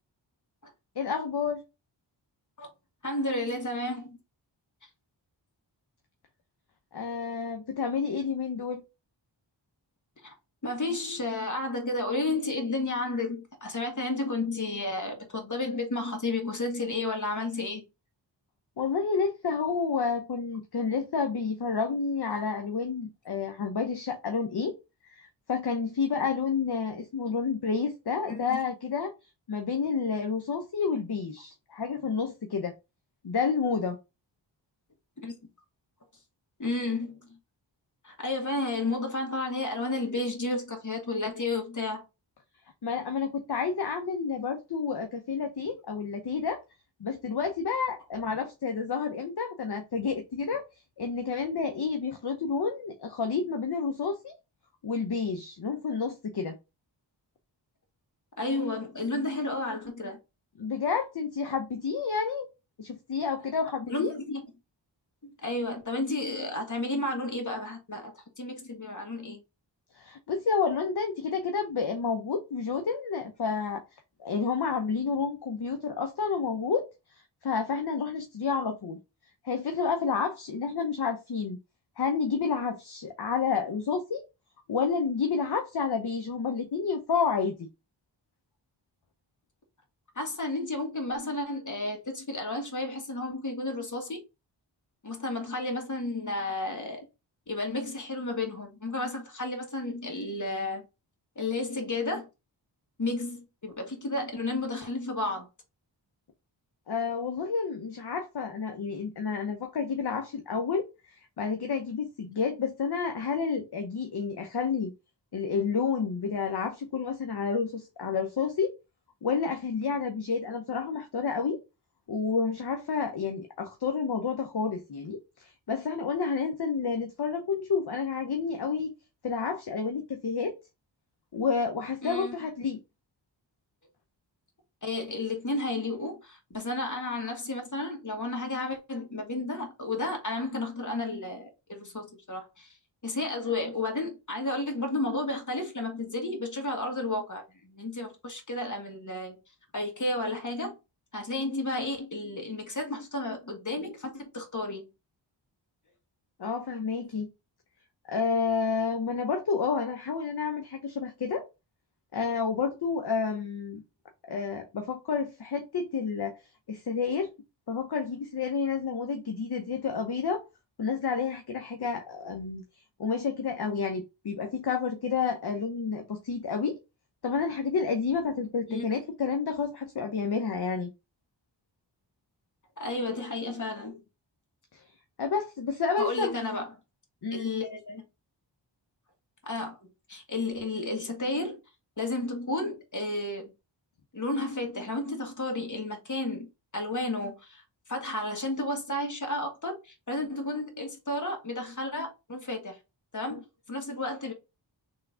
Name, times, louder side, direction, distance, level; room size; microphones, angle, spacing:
voice 1, 1.0-1.6 6.9-8.8 18.8-24.7 25.1-29.1 29.5-32.8 33.2-34.0 42.8-46.6 47.0-50.7 51.0-54.3 54.8-56.6 60.6-62.5 62.8-64.1 69.9-73.8 74.2-76.9 77.1-79.0 79.4-81.6 82.0-84.2 84.7-87.7 106.9-114.9 115.3-118.7 119.2-121.6 122.1-128.9 129.2-130.5 131.3-132.8 156.4-157.3 158.0-161.5 162.1-163.8 164.2-166.4 166.7-167.3 167.7-170.4 170.8-172.6 173.0-176.8 177.2-180.9 184.7-184.8 185.2-186.4 187.2-187.5 203.3-203.4, left 5 dB, 55° left, 0.9 m, -30 dB
voice 2, 3.0-4.2 10.2-10.3 10.6-17.8 22.3-22.4 28.3-28.6 35.2-35.3 36.6-37.4 38.0-42.0 58.4-60.2 63.9-64.4 65.2-69.4 90.2-94.2 95.0-97.0 97.5-100.8 101.4-102.3 103.0-105.5 132.0-132.3 134.8-142.7 143.0-149.4 149.7-150.8 151.1-154.9 178.7-178.8 182.8-184.0 186.0-186.7 187.3-188.0 189.4-189.8 190.1-191.6 192.0-193.5 194.1-197.6 197.9-202.8 203.1-204.3, left 2 dB, 40° left, 1.9 m, -32 dB
3.7 x 3.5 x 3.8 m
cardioid pair, 45°, 46 cm